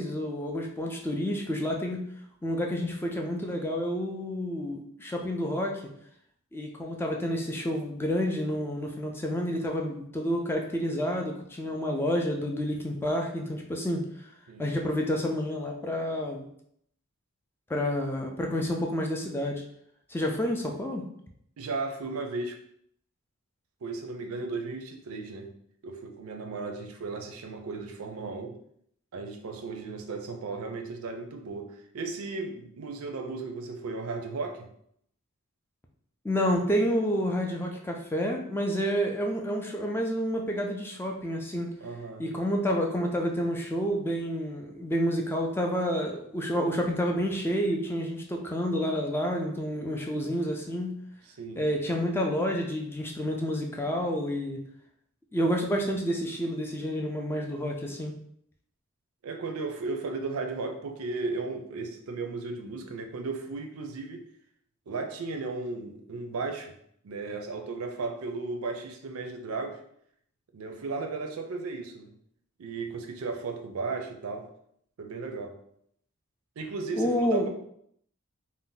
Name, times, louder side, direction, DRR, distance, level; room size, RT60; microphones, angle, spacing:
voice 1, 0.0-2.0 2.4-5.8 6.5-14.0 14.6-16.5 17.7-19.6 20.1-21.1 36.2-41.7 42.2-51.0 51.5-54.6 55.3-58.1 76.9-77.5, equal, 10° left, 1 dB, 0.3 m, -29 dB
voice 2, 21.6-22.6 23.8-25.5 25.8-28.5 29.1-34.7 41.8-42.3 51.4-51.6 59.2-64.2 64.9-66.7 67.0-69.8 70.5-72.1 72.6-74.4 75.0-75.6 76.6-77.5, right 3 dB, 80° right, 5 dB, 0.5 m, -35 dB
2.6 x 2.1 x 3.8 m, 0.70 s
head